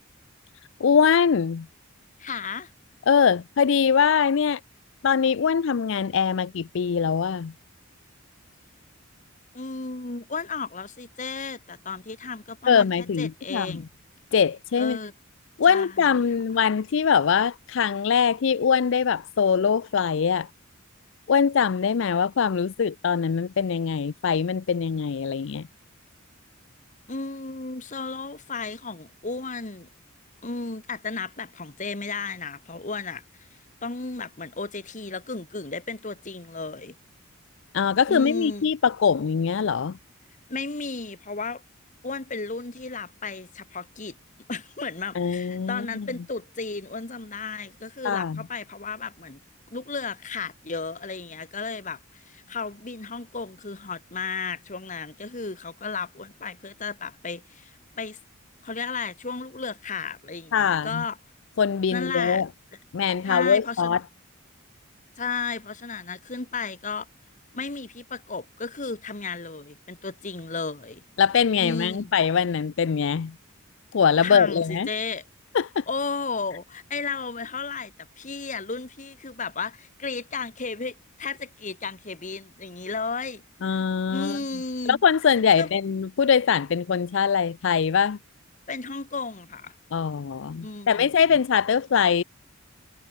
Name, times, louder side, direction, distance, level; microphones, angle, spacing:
voice 1, 0.8-1.7 3.1-4.6 5.0-7.5 12.7-13.8 14.3-15.0 15.6-20.5 21.3-25.6 37.7-40.0 45.2-46.1 48.0-48.4 60.5-61.0 61.6-62.5 62.9-64.0 71.2-73.3 73.9-74.9 75.5-75.8 83.6-84.4 84.9-88.2 89.9-92.2, left 7 dB, 65° left, 0.4 m, -22 dB
voice 2, 2.2-2.7 9.5-13.9 14.8-15.1 15.7-16.1 27.1-29.9 30.4-33.2 33.8-36.9 38.1-38.7 40.5-41.6 42.0-44.1 44.5-49.4 49.7-58.2 58.6-61.2 61.9-62.4 63.2-64.0 65.2-67.1 67.5-71.0 71.6-72.1 74.2-75.2 75.9-83.8 84.1-85.0 85.6-85.7 88.7-89.8 90.6-91.4, left 4 dB, 35° left, 1.5 m, -34 dB
head